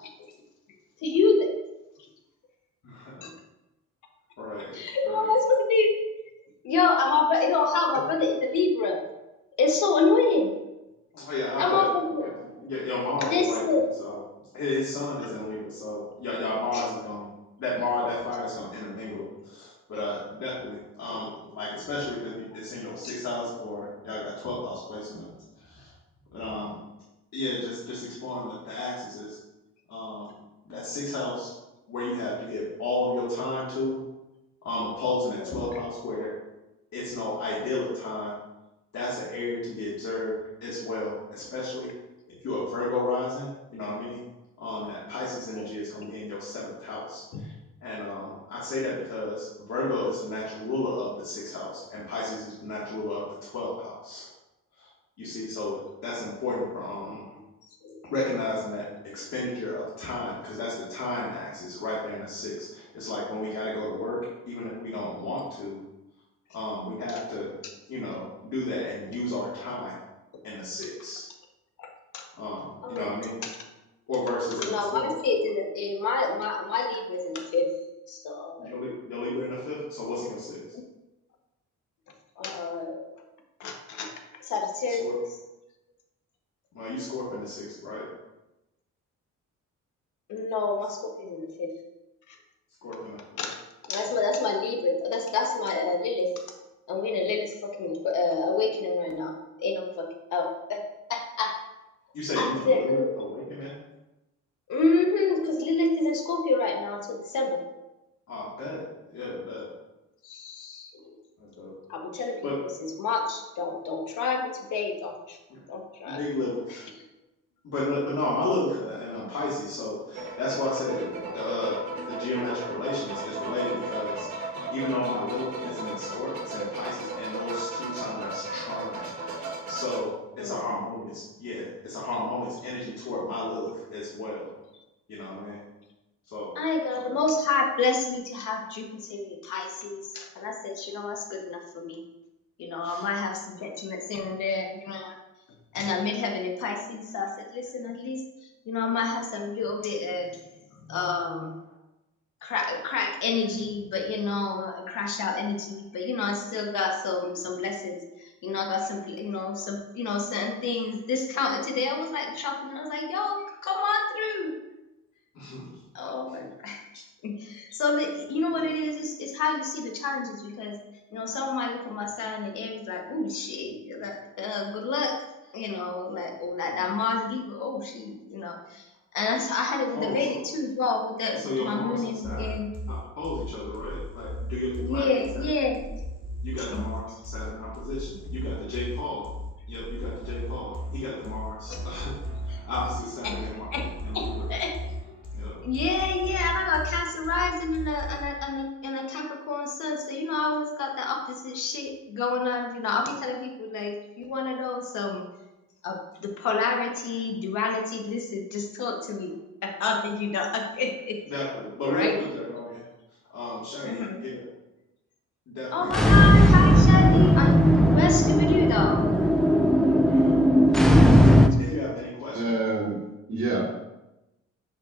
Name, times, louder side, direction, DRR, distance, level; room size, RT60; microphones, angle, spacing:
voice 1, 1.0-1.5 3.2-3.3 4.7-5.9 6.6-9.0 9.6-10.6 11.6-12.2 13.2-13.8 16.7-16.8 21.2-21.3 23.0-23.2 35.4-35.5 45.6-45.7 47.3-47.4 57.8-58.0 71.8-72.3 72.8-73.0 73.4-73.5 74.6-77.7 78.1-78.7 80.7-80.8 82.4-83.1 83.6-84.1 84.4-85.2 90.3-91.7 93.4-93.6 93.9-96.3 96.9-99.3 99.6-100.8 101.1-101.6 102.4-103.2 104.7-107.6 110.2-110.9 111.9-115.4 115.7-116.2 130.4-130.6 136.6-142.0 142.6-145.2 145.7-148.2 148.7-150.3 150.9-151.5 152.4-164.6 165.9-166.8 167.2-170.8 171.1-175.2 175.5-178.8 179.1-182.7 184.8-186.0 186.7-186.8 191.7-191.8 192.5-192.6 193.2-193.4 193.7-193.9 194.1-194.8 195.6-205.3 205.8-211.2 211.8-212.2 213.8-214.2 215.7-219.0, left 4 dB, 75° left, 4 dB, 1.1 m, -28 dB
voice 2, 2.8-3.2 4.4-4.8 5.0-5.3 11.1-11.9 12.2-14.2 14.5-17.3 17.6-25.3 25.5-25.9 26.3-26.8 27.3-29.4 29.9-30.3 30.6-31.5 31.9-34.0 34.6-36.3 36.9-38.3 38.9-40.3 40.6-41.9 42.3-44.2 44.6-47.5 47.8-53.2 53.5-54.3 54.8-54.9 55.2-57.3 58.1-58.8 59.1-64.2 64.5-65.8 66.5-67.5 67.9-69.9 70.4-71.2 72.4-73.4 74.1-75.1 78.6-80.6 85.0-85.1 86.7-88.1 92.8-93.5 102.1-103.7 108.3-108.8 109.1-109.7 111.4-111.7 112.4-112.6 115.5-115.6 116.0-116.8 117.6-129.0 129.3-134.4 135.1-135.6 136.3-136.5 137.0-137.1 142.8-143.0 165.3-165.8 166.3-166.5 168.5-168.6 176.7-176.9 179.3-179.4 179.9-180.4 181.4-182.5 182.9-185.4 186.4-189.3 189.7-192.1 192.5-194.4 195.3-195.6 211.2-212.8 213.3-214.5 215.5-216.2 220.1-220.4 220.8-221.3 221.6-222.5, left 2 dB, 60° left, -7 dB, 1.8 m, -33 dB
sound 1, 120.1-130.0, right 2 dB, 70° right, 1.5 m, -35 dB
sound 2, 182.2-198.2, equal, 30° left, 1.9 m, -36 dB
sound 3, 215.8-221.5, equal, ahead, 0.4 m, -17 dB
voice 3, 222.3-223.0 223.3-223.7, right 2 dB, 45° right, -8 dB, 2.3 m, -26 dB
6.9 x 5.6 x 2.5 m, 0.96 s
cardioid pair, 90°, 30 cm